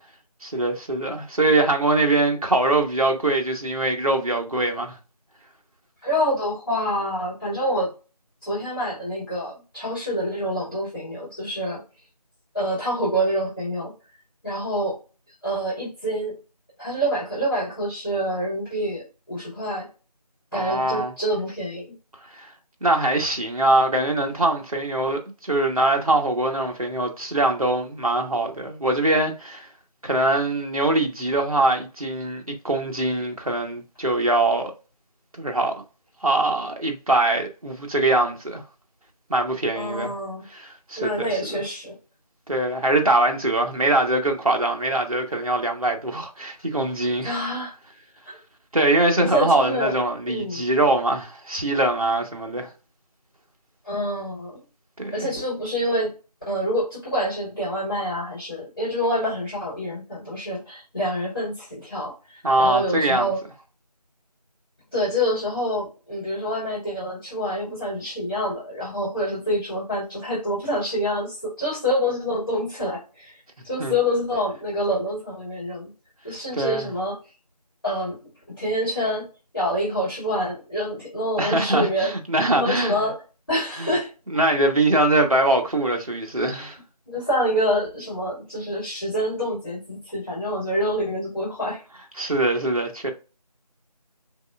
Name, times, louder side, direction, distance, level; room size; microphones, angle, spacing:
voice 1, 0.4-5.0 20.5-21.1 22.3-22.5 22.8-29.7 30.0-34.7 35.4-35.8 36.2-38.6 39.3-40.1 40.5-41.6 42.5-47.4 48.7-52.7 55.0-55.3 62.4-63.3 73.8-73.9 76.5-76.9 81.4-83.0 83.8-83.9 84.3-86.8 92.2-93.1, right 2 dB, 60° right, 1.4 m, -22 dB
voice 2, 6.0-7.9 8.4-11.8 12.5-13.9 14.4-15.0 15.4-16.3 16.8-19.9 20.5-21.9 39.7-40.4 41.0-42.0 47.2-47.7 49.2-49.9 50.2-50.7 53.8-54.6 55.1-56.1 56.5-63.4 64.9-73.3 73.6-75.9 76.2-77.2 77.8-78.1 78.6-79.3 79.5-82.1 82.5-83.2 83.5-84.1 87.1-91.8, equal, 30° left, 2.6 m, -26 dB
5.2 x 3.9 x 2.4 m
figure-of-eight pair, 180°, 21 cm